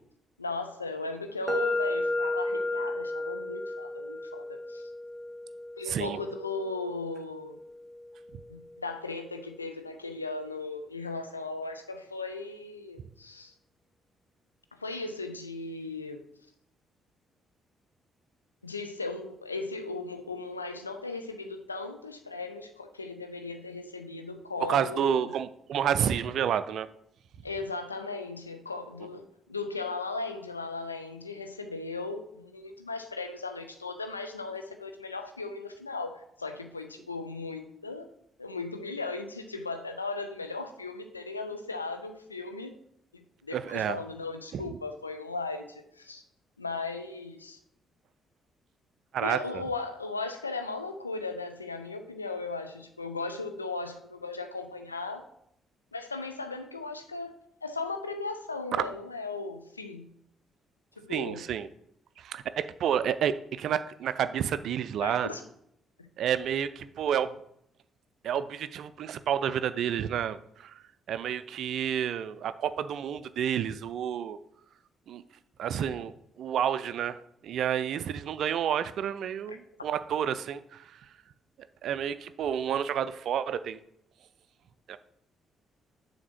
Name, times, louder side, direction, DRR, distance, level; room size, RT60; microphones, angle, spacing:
voice 1, 0.4-4.9 5.8-7.6 8.5-13.5 14.8-16.2 18.6-25.3 27.4-38.1 38.4-42.7 43.1-46.2 46.6-47.6 49.2-55.2 55.9-57.3 57.6-60.1 61.0-61.4 65.0-65.4 66.0-66.1 79.5-79.6, left 3 dB, 85° left, 6 dB, 0.4 m, -37 dB
sound 1, 1.5-9.3, left 2 dB, 15° right, 1.0 m, -34 dB
voice 2, 5.9-6.2 24.6-26.9 43.5-44.0 44.5-44.8 49.1-49.6 58.8-58.9 61.1-61.7 62.2-65.3 66.2-67.3 68.2-70.7 71.1-74.4 75.1-75.2 75.6-77.2 77.4-81.1 81.8-83.8 84.9-85.0, right 9 dB, 55° right, 13 dB, 0.3 m, -30 dB
7.2 x 2.8 x 5.9 m, 0.74 s
figure-of-eight pair, 40°, 0 cm